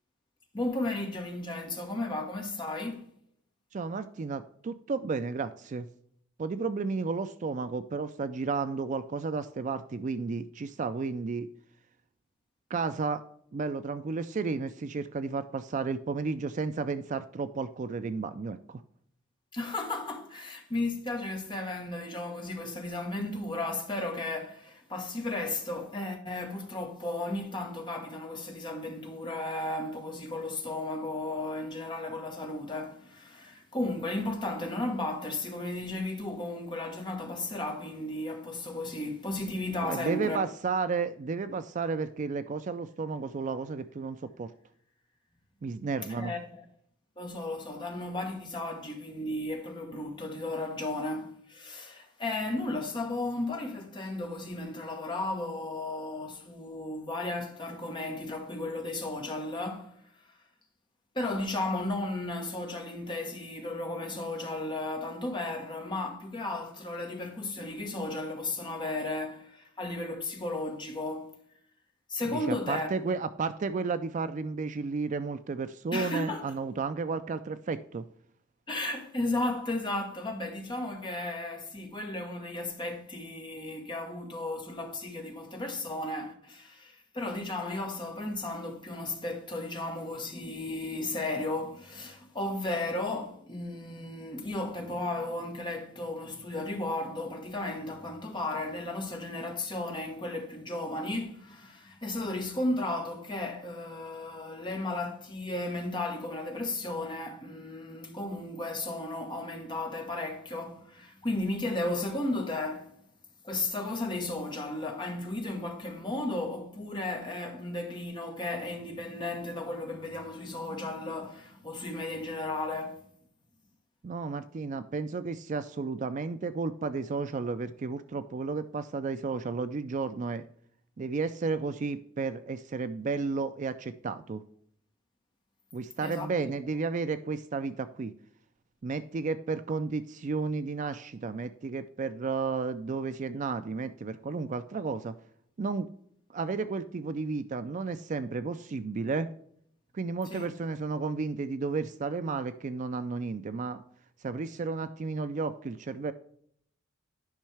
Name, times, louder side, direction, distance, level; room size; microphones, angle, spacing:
voice 1, 0.5-3.1 19.5-40.4 46.1-46.6 47.2-60.0 61.1-71.4 72.1-72.9 75.9-76.5 78.7-112.9 113.4-123.1 136.0-136.3 150.3-150.5, left 2 dB, 20° left, 1.2 m, -34 dB
voice 2, 3.7-5.9 6.4-11.5 12.7-13.2 13.5-18.8 39.8-44.5 45.6-46.3 72.3-78.1 124.0-130.5 131.0-134.4 135.7-138.1 138.8-145.1 145.6-145.9 146.3-149.3 149.9-153.8 154.2-156.1, right 4 dB, 35° right, 0.3 m, -32 dB
10.5 x 5.4 x 3.3 m
head